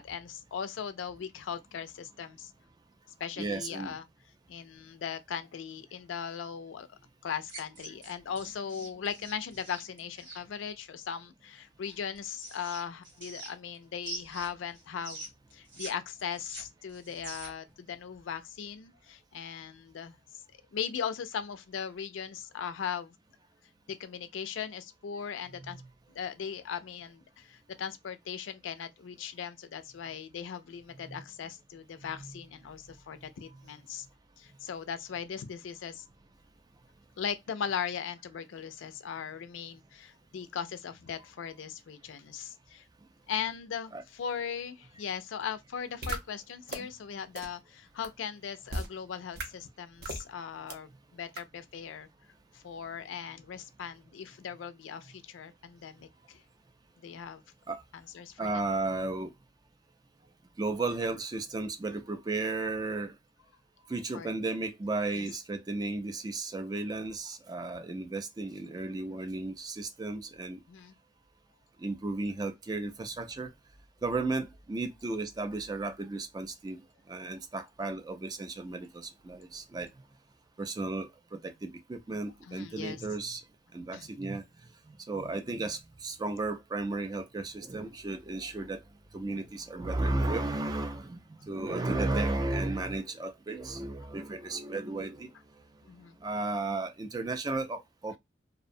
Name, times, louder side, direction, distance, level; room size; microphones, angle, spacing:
voice 1, 0.0-2.5 3.2-4.0 4.5-6.9 7.2-15.2 15.5-20.2 20.7-23.1 23.9-25.8 26.1-34.1 34.4-36.0 37.2-42.8 43.3-52.1 52.5-56.4 57.0-57.4 58.1-58.5 64.1-64.3 65.2-65.3 70.7-70.9 82.5-83.0 83.9-84.1 95.9-96.2, left 7 dB, 80° left, 0.4 m, -39 dB
voice 2, 3.4-3.9 25.5-25.9 31.1-31.3 32.0-32.4 43.9-44.0 46.8-46.9 57.7-57.8 58.4-59.3 60.6-63.1 63.9-70.6 71.8-73.5 74.0-76.8 77.1-79.9 80.6-83.4 83.7-84.4 85.1-88.8 89.1-95.3 96.2-98.2, right 2 dB, 20° right, 0.3 m, -34 dB
sound 1, 7.4-10.4 11.9-13.8 14.0-15.9 16.2-17.7, right 2 dB, 85° right, 1.2 m, -44 dB
sound 2, 46.0-46.2 46.7-46.8 47.4-47.5 48.0-48.1 48.7-48.9 49.4-49.5 50.0-50.2 50.7-50.8 51.4-51.5, right 2 dB, 55° right, 0.6 m, -34 dB
2.5 x 2.0 x 2.6 m
head